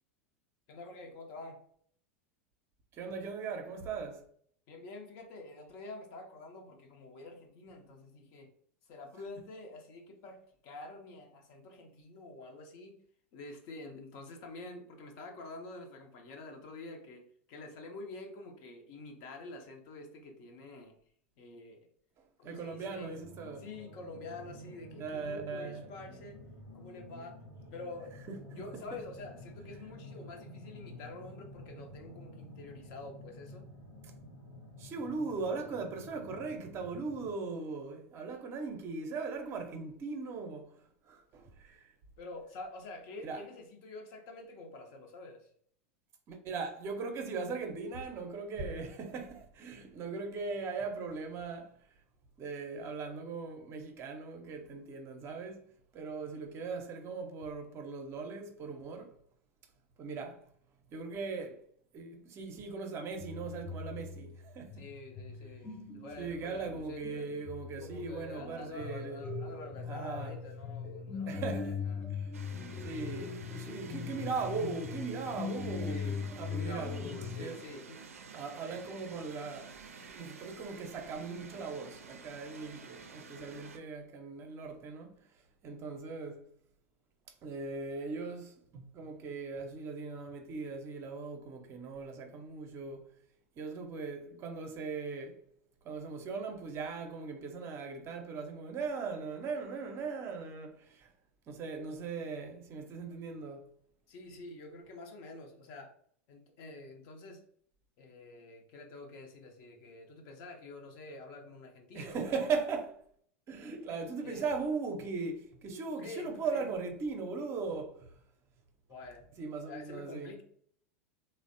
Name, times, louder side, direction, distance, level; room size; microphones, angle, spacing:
voice 1, 0.7-1.6 4.7-8.5 8.9-10.4 10.6-13.0 13.3-20.9 21.4-21.9 22.4-23.1 23.6-26.4 26.7-27.4 27.7-28.1 28.5-33.6 42.2-45.5 64.7-67.3 67.8-71.6 71.8-72.1 75.9-76.2 76.5-78.0 104.1-105.9 106.3-107.4 108.0-112.5 114.2-114.5 115.7-116.7 118.9-119.2 119.6-120.4, left 2 dB, 50° left, 0.7 m, -47 dB
voice 2, 2.9-4.2 22.4-23.6 25.0-25.8 28.3-28.8 34.8-40.8 41.0-41.9 43.2-43.4 46.3-51.8 52.4-55.6 55.9-59.1 60.0-60.4 60.9-61.6 61.9-64.9 66.2-69.2 69.8-70.3 71.3-71.8 72.1-72.3 72.8-76.0 76.3-76.9 77.4-77.6 78.3-79.7 80.2-85.1 85.6-86.4 87.4-93.1 93.6-95.4 95.8-101.1 101.5-103.7 111.9-113.0 113.5-118.1 119.4-120.3, right 4 dB, 35° right, 0.6 m, -39 dB
sound 1, 22.7-37.3, equal, 90° left, 0.8 m, -51 dB
sound 2, 63.2-77.5, left 5 dB, 15° left, 0.5 m, -40 dB
sound 3, 72.3-83.8, right 5 dB, 80° right, 0.4 m, -51 dB
3.2 x 2.0 x 2.5 m
hypercardioid pair, 90°, 8 cm